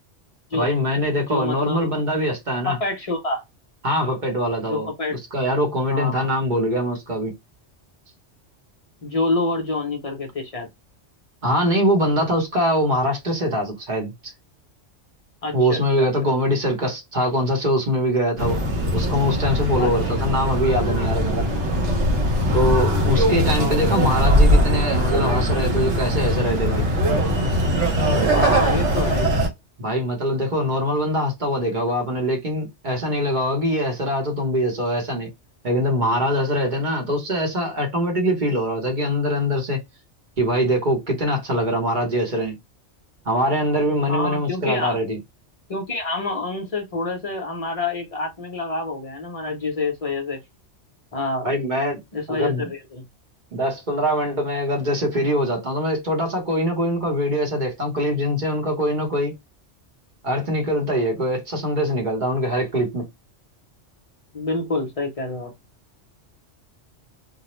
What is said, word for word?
भाई जो मैंने देखो जो नॉर्मल मतलब बंदा भी हंसता है ना। पपेट शो था। हाँ पपेट वाला था जो वो। पपेट। उसका यार वो कॉमेडियन था, हाँ, नाम भूल गया मैं उसका भी। जोलो और जॉनी करके थे शायद। हाँ नहीं वो बंदा था उसका, वो महाराष्ट्र से था तो शायद। वो अच्छा उसमें भी अच्छा गया था, अच्छा। कॉमेडी सर्कस था कौन सा शो, उसमें भी गया था वो। उसको मैं उस टाइम से फॉलो करता था, अच्छा नाम अभी याद नहीं आ रहा मेरा। तो तो उसके टाइम पे देखा महाराज जी कितने मतलब हंस रहे थे, कैसे हंस रहे थे भाई। ये तो है ही। भाई मतलब देखो नॉर्मल बंदा हंसता हुआ देखा होगा आपने, लेकिन ऐसा नहीं लगा होगा कि ये हंस रहा है तो तुम भी हंसो, ऐसा नहीं। लेकिन जब महाराज हंस रहे थे ना तो उससे ऐसा ऑटोमेटिकली फील हो रहा था कि अंदर अंदर से कि भाई देखो कितना अच्छा लग रहा है, महाराज जी हंस रहे हैं। हमारे अंदर भी मने मने हाँ क्योंकि मुस्कुराहट आ रही थी। क्योंकि हम उनसे थोड़े से हमारा एक आत्मिक लगाव हो गया है ना महाराज जी से, इस वजह से। हाँ। भाई मैं इस वजह अगर से भी है। दस पंद्रह मिनट में अगर जैसे फ्री हो जाता हूँ तो मैं छोटा सा कोई ना कोई उनका वीडियो ऐसा देखता हूँ, क्लिप जिनसे उनका कोई ना कोई अर्थ निकलता ही है, कोई अच्छा संदेश निकलता है उनके हर एक क्लिप में। बिल्कुल सही कह रहे हो आप।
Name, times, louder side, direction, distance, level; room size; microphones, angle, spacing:
voice 1, 0.5-2.8 3.8-4.9 5.3-7.3 11.4-14.1 15.5-18.6 18.9-21.5 22.5-26.9 29.8-35.3 35.6-39.8 40.4-42.6 43.2-45.2 51.4-52.0 52.3-52.7 53.5-59.3 60.2-63.1, equal, 45° right, 0.9 m, -23 dB
voice 2, 1.2-1.9 2.7-3.4 4.7-5.2 5.9-6.3 9.0-10.7 15.4-16.3 19.8-19.9 20.3-20.4 23.6-24.0 28.3-29.3 44.1-45.0 45.7-50.4 51.1-51.5 52.1-53.0 64.3-65.5, left 3 dB, 45° left, 0.5 m, -27 dB
sound 1, 18.4-29.5, equal, 70° right, 1.1 m, -20 dB
2.3 x 2.0 x 2.9 m
omnidirectional pair, 1.2 m